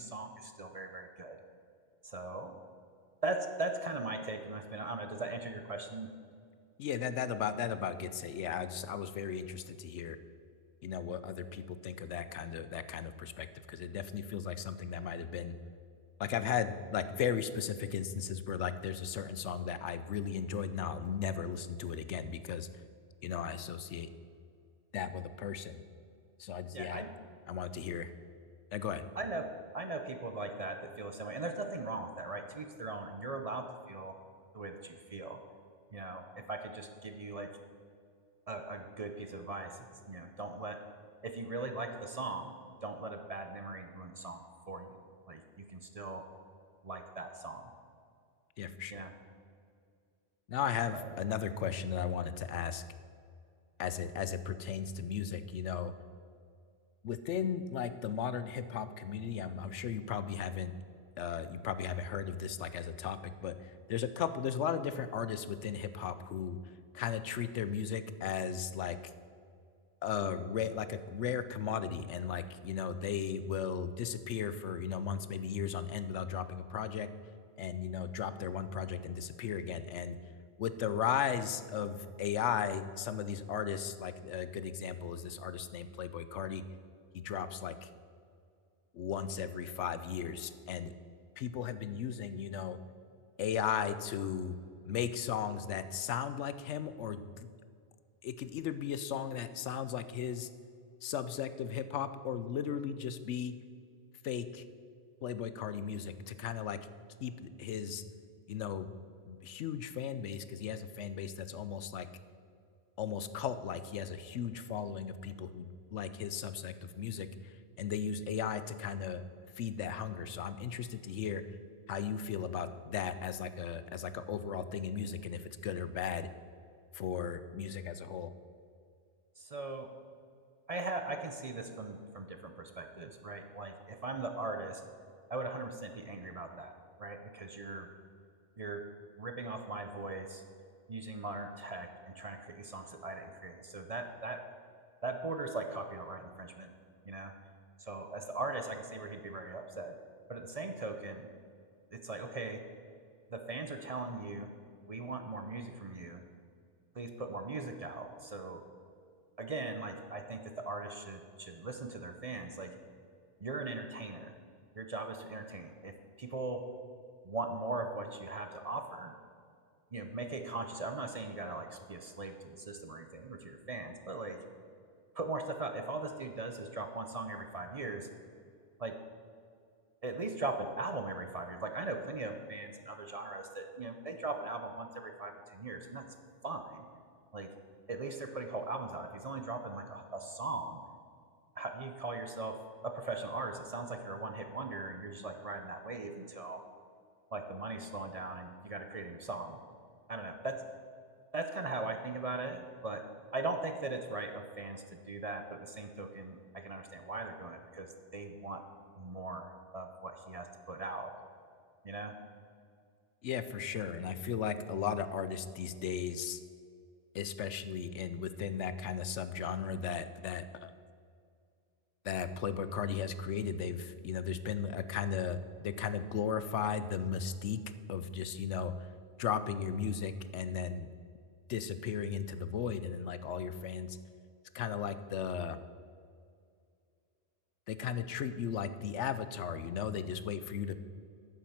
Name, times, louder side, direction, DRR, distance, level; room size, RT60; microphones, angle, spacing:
voice 1, 0.0-1.4 2.0-2.6 3.2-6.1 26.7-27.1 29.2-34.1 34.5-35.4 35.9-37.5 38.5-40.8 41.2-42.5 42.8-44.9 45.3-46.3 46.8-47.7 48.9-49.1 50.9-51.1 129.4-129.9 130.7-134.8 135.3-137.9 138.6-138.8 139.2-140.4 140.9-144.4 145.0-146.7 147.0-147.3 147.8-149.9 150.3-151.3 151.9-152.6 153.3-154.5 154.9-156.2 156.9-158.6 159.4-162.7 163.4-164.3 164.7-166.6 167.2-169.1 169.9-174.4 175.1-178.1 178.8-179.0 180.0-186.0 186.4-186.8 187.3-187.5 187.9-190.8 191.6-196.6 197.3-199.6 200.1-200.6 201.3-203.0 203.3-208.7 209.0-211.1 211.8-212.1, right 3 dB, 40° right, 6 dB, 0.7 m, -40 dB
voice 2, 6.8-10.2 10.8-15.6 16.2-22.7 23.2-24.1 24.9-25.8 26.4-27.0 27.5-28.1 28.7-29.0 48.6-49.0 50.5-52.8 53.8-55.9 57.0-60.7 61.2-66.6 66.9-69.1 70.0-77.1 77.6-80.2 80.6-86.6 87.1-87.9 88.9-90.9 91.4-92.8 93.4-94.6 94.8-97.5 98.2-100.5 101.0-103.5 104.2-104.6 105.2-106.8 107.2-108.0 108.5-108.9 109.3-112.1 113.0-119.2 119.6-121.4 121.9-126.3 126.9-128.3 213.2-216.4 217.1-220.7 222.0-227.6 227.9-228.9 229.2-230.9 231.5-234.0 234.5-235.6 237.7-240.8, left 8 dB, 90° left, 13 dB, 0.9 m, -36 dB
9.3 x 7.5 x 7.1 m, 2.2 s
omnidirectional pair, 1.2 m